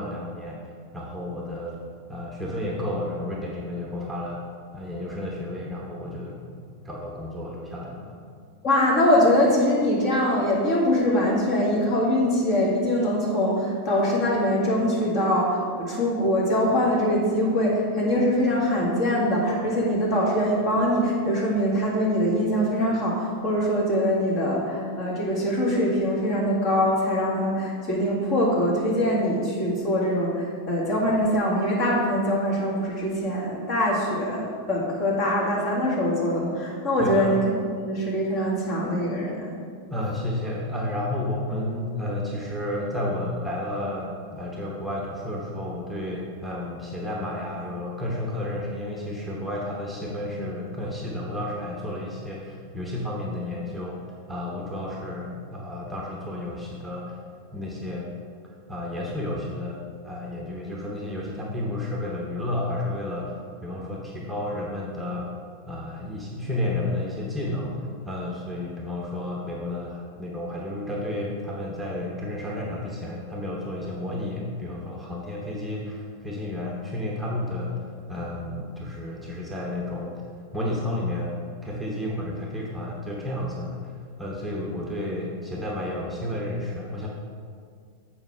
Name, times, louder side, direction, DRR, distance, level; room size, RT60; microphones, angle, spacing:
voice 1, 0.0-1.8 2.1-4.4 4.7-8.1 37.0-37.3 39.9-54.0 54.3-57.2 57.5-58.1 58.7-63.3 63.6-65.3 65.7-77.7 78.1-80.1 80.5-81.3 81.6-83.8 84.2-87.1, left 1 dB, 5° right, -3 dB, 1.0 m, -31 dB
voice 2, 8.6-37.4 37.8-39.5, equal, 35° left, -3 dB, 1.9 m, -23 dB
7.9 x 4.8 x 4.5 m, 2.1 s
figure-of-eight pair, 90°, 0 cm